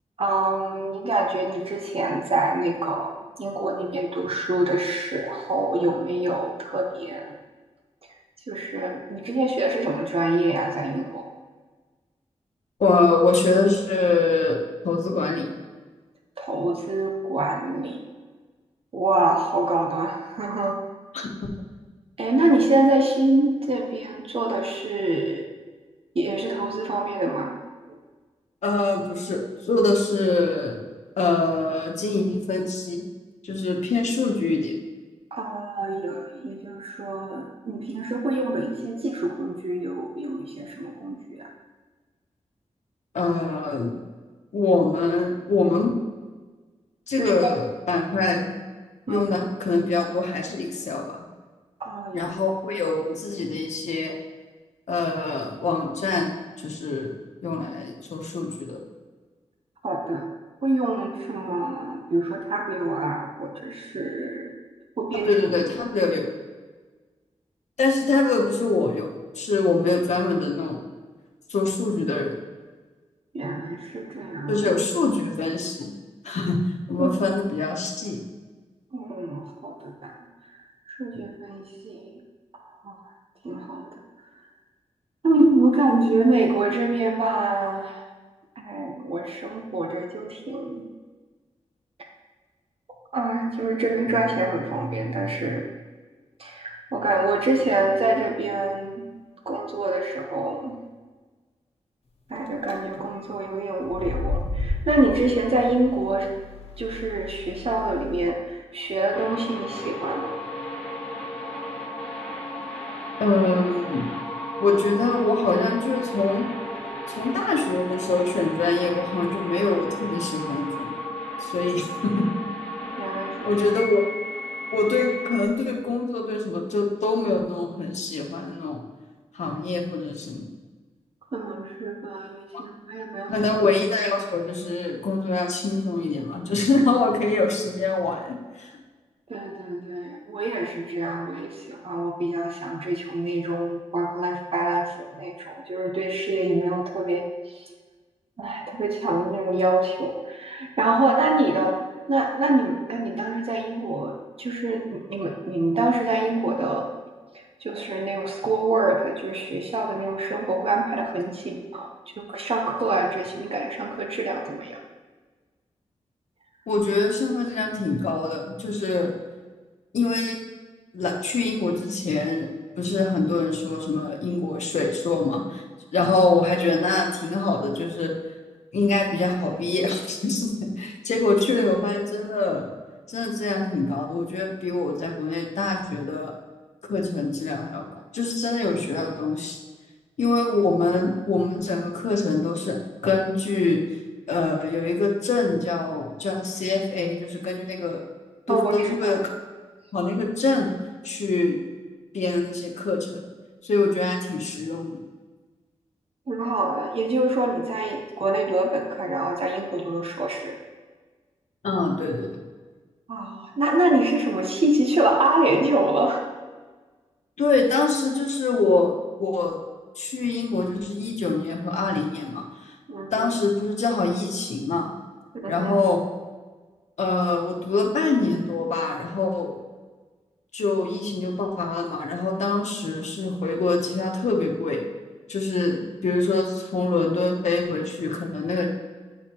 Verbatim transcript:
嗯，你感觉你之前在那个英国那边读书的时候，有没有特别，就是你之前学的是什么专业呀？在英国，我我学的是投资管理。投资管理，哇，好高端。哎，那你现在在新这边做的是，也是投资方面的吗？呃，不是，做的是呃经营分析，就是偏数据一点。啊，有，也就是说，你平时会用的一些技术工具有有一些什么工具啊？呃，我们我们这个板块用嗯，的可能比较多，还是 Excel 吧。啊，然后会有自己的一些呃网站，就是用来做数据的。好的，会用什么？比如说 Tableau 啊，或者是会啊，编程。对对对，他们有有，但是 Tableau 不是我有，是我们有专门的那种做数据的人。原来是这就是有样。数据分析，我们分的比较细。嗯，好的吧。数据分析，啊，挺好的。嗯，我感觉美国这边吧，哎，我生活着就挺，啊，就是这边赚钱很方便，但是我感我之前在这边工作的时候，哎，就感觉工作有点无聊。那你之前在英国，就是学校里面学的东西，你喜欢吗？嗯，我觉得我好像就从从大学的时候选专业，我好像就没有特别喜欢的专业，所以原来我觉得是这样。我我对可能对工作对什么就都没有那种很喜欢的那种行业或者什么。可能是吧，因为其实我也没有可很能唯一的要求就是工作要轻松一点嘛，就是让我可以有时间玩。对对对，我也是这样，我也喜欢，我比较想追求那种 work-life balance 的那种，就是对事业也没有特别，哎，特别强的那种要求。然后，那你的，那那你，那你当时在英国，就是你你们你们当时在英国的，就是那种 school work，就是学校的那种生活会安排的很紧吗？就上课啊这些，你感觉上课质量怎么样？我觉得生活质量挺高的，就是因为来去英国之前，不是很多人说什么英国水硕嘛，然后我还觉得那挺好的，就是应该比较好毕业，结果去了我发现真的真的质量挺高的，我觉得比我在国内大学的课程质量还要高，就是真的有学到东西。因为我们我们整个课程都是根据呃有一个证叫叫 C F A，就是根据那个哦，都都是为我知道。了考考那个证去编的那些课程，所以我觉得还挺实用的。挺好的，也就是说你在国内读的本科，然后在英国读的硕士。嗯，对对对。啊，那那你是什么契机去了阿联酋了？对，当时就是我我去英国就是一九年和二零年嘛，当嗯时不是正好疫情嘛，然嗯后呃我读了半年多吧，然后就疫情就爆发了嘛，然后当时是回国的机票特别贵，就是比如说从伦敦飞回去，可能那个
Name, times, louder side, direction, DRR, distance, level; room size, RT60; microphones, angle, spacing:
voice 1, 0.2-3.1 3.4-7.3 8.5-11.2 16.4-18.0 18.9-20.8 22.2-25.4 26.1-27.5 27.9-28.0 35.3-41.5 47.1-47.3 49.1-49.3 51.8-52.2 59.8-60.2 60.6-64.5 65.0-65.3 73.3-74.7 77.0-77.2 78.9-80.2 80.9-82.1 82.6-83.0 83.4-83.9 85.2-88.0 88.6-90.8 93.1-95.7 96.4-99.0 99.5-100.7 102.3-106.3 106.8-110.4 117.1-117.2 123.0-123.4 131.3-133.4 139.3-147.2 148.4-151.8 152.1-156.9 157.3-161.9 162.2-164.8 176.0-176.1 198.5-199.1 206.3-210.6 213.1-216.2 222.9-223.3 225.3-225.7, right 2 dB, 55° right, 2 dB, 0.9 m, -25 dB
voice 2, 12.8-14.6 14.8-15.5 21.1-21.3 28.6-30.8 31.2-33.0 33.4-34.7 43.1-43.9 44.5-45.9 47.1-48.6 49.1-51.2 52.1-54.1 54.9-56.3 56.6-57.1 57.4-58.8 65.1-66.3 67.8-69.1 69.4-70.8 71.5-72.3 74.5-75.9 76.2-76.6 76.9-78.2 113.2-114.1 114.6-116.5 117.1-121.0 121.4-122.2 123.4-124.0 124.7-128.8 129.3-130.5 132.5-132.6 133.3-138.7 166.7-169.1 169.9-170.4 170.9-172.5 172.8-175.6 175.9-178.1 178.7-182.6 183.1-186.3 186.9-187.8 188.1-189.6 190.2-192.8 193.0-193.8 194.3-198.0 198.5-199.2 199.9-200.7 201.0-201.6 202.1-203.2 203.6-205.0 211.6-212.4 217.4-218.9 219.2-219.6 220.0-222.7 223.1-224.9 225.5-226.0 227.0-229.5 230.5-234.8 235.3-238.7, left 3 dB, 85° left, 1 dB, 1.0 m, -24 dB
sound 1, 102.4-102.7 103.8-108.2, left 2 dB, 60° left, 1.0 m, -32 dB
sound 2, 109.1-125.5, left 1 dB, 10° left, 1.6 m, -34 dB
10.0 x 4.2 x 3.0 m, 1.3 s
wide cardioid pair, 75°, 12 cm